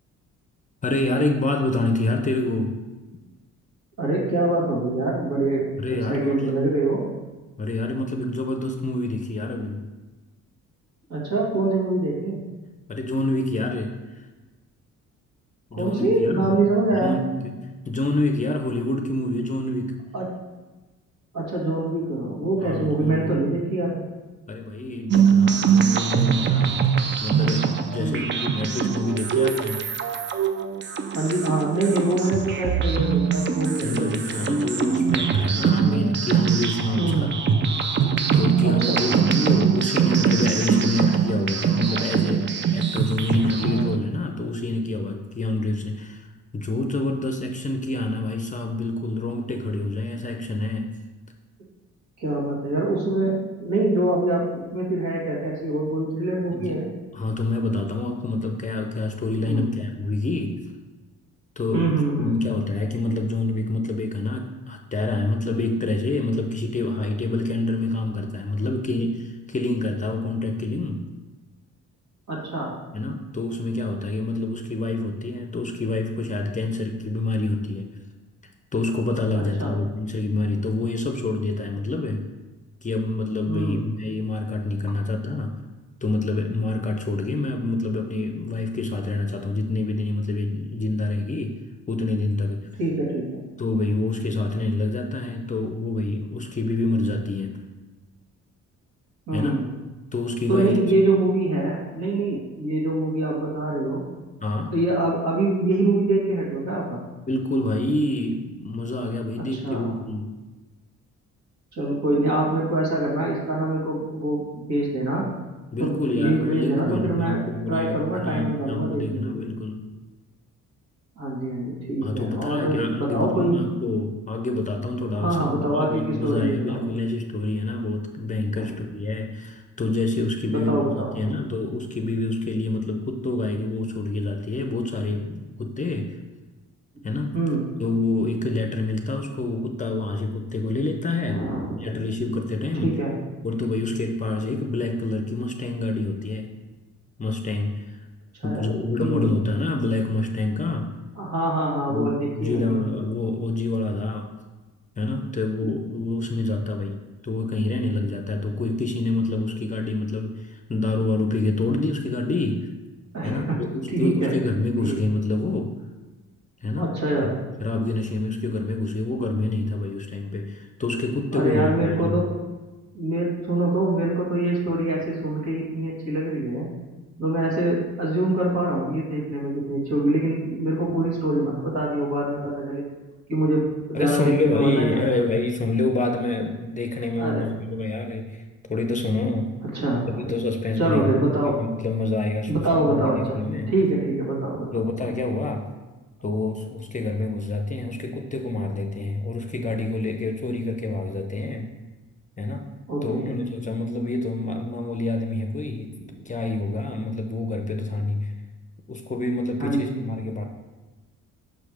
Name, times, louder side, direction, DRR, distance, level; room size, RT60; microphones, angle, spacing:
voice 1, 0.8-2.8 5.8-6.6 7.6-9.9 12.9-14.2 15.7-16.6 17.0-20.0 22.6-23.3 24.5-29.9 33.8-37.2 38.4-51.0 56.5-56.8 57.1-60.6 61.6-71.1 72.9-77.9 78.7-82.3 82.8-85.6 86.0-91.6 91.9-92.7 93.6-97.6 99.3-99.6 100.1-100.8 104.4-104.7 107.3-110.3 115.7-119.9 122.0-130.7 131.0-136.2 137.0-137.3 137.8-141.4 141.8-143.0 143.4-146.6 147.2-148.0 148.4-150.9 151.9-154.3 155.0-162.7 163.2-165.7 166.6-166.9 167.6-172.3 183.9-188.4 188.7-189.5 190.1-193.7 194.7-195.7 196.2-201.7 202.4-202.7 203.0-206.0 206.2-208.3 208.9-210.4, left 2 dB, 25° left, 4 dB, 0.6 m, -27 dB
voice 2, 4.0-5.7 6.1-7.1 11.1-12.4 15.7-17.2 20.1-20.3 21.3-24.0 28.0-28.3 31.1-34.5 35.8-36.1 37.0-37.3 38.6-39.4 52.2-56.9 59.5-59.7 61.7-62.3 72.3-72.8 79.3-79.8 83.5-83.8 92.8-93.4 99.3-99.7 100.5-104.0 104.7-107.0 109.5-109.9 111.7-115.3 115.8-117.4 117.7-119.5 121.2-123.6 125.1-126.8 128.5-128.7 130.4-131.4 137.3-137.7 141.2-142.0 142.7-143.2 148.4-148.7 149.0-149.4 151.2-152.8 155.6-155.7 163.1-163.4 163.9-164.3 164.8-165.0 166.8-167.4 171.3-172.3 172.9-176.7 177.2-182.8 183.3-183.6 183.9-185.2 187.2-187.4 189.6-190.3 190.8-191.6 192.5-194.7 202.9-203.3 206.0-206.1 209.6-209.9, right 2 dB, 60° right, -4 dB, 2.0 m, -24 dB
sound 1, 25.1-44.0, right 7 dB, 40° right, 0.5 m, -22 dB
6.3 x 3.2 x 4.9 m, 1.2 s
cardioid pair, 90°, 30 cm